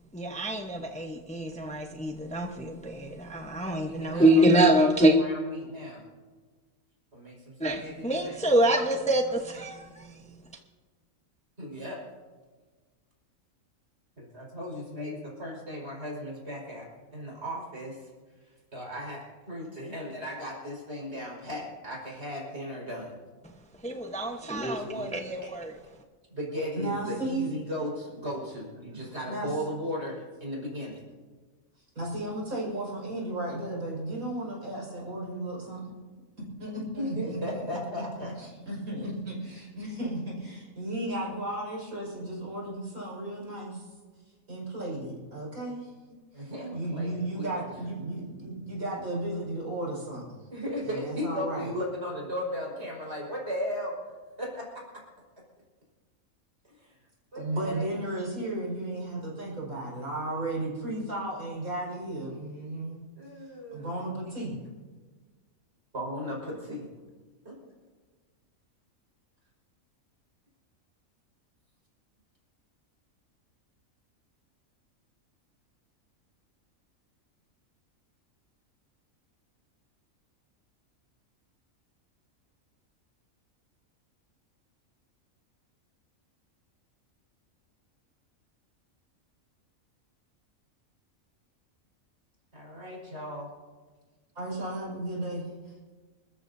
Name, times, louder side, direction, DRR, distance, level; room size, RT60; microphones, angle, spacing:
voice 1, 0.1-5.2 7.6-10.2 23.8-25.7, right 1 dB, 5° left, 3 dB, 1.0 m, -25 dB
voice 2, 3.8-4.4 5.2-6.0 7.1-8.4 11.6-12.0 14.2-18.0 18.7-23.2 24.8-25.1 25.4-25.5 26.3-31.0 37.0-38.3 46.3-47.5 50.5-54.0 54.4-54.8 56.8-56.9 57.3-57.9 60.4-60.5 63.2-64.0 65.9-66.9 67.4-67.6 92.5-93.5, equal, 50° right, -2 dB, 5.6 m, -36 dB
voice 3, 26.7-27.4 28.9-29.5 32.0-36.0 36.6-38.0 38.4-43.9 44.5-45.9 46.4-50.5 50.8-51.7 57.3-63.1 63.7-64.6 94.4-95.9, right 1 dB, 85° right, -4 dB, 6.1 m, -34 dB
28.0 x 13.5 x 2.8 m, 1.4 s
omnidirectional pair, 1.5 m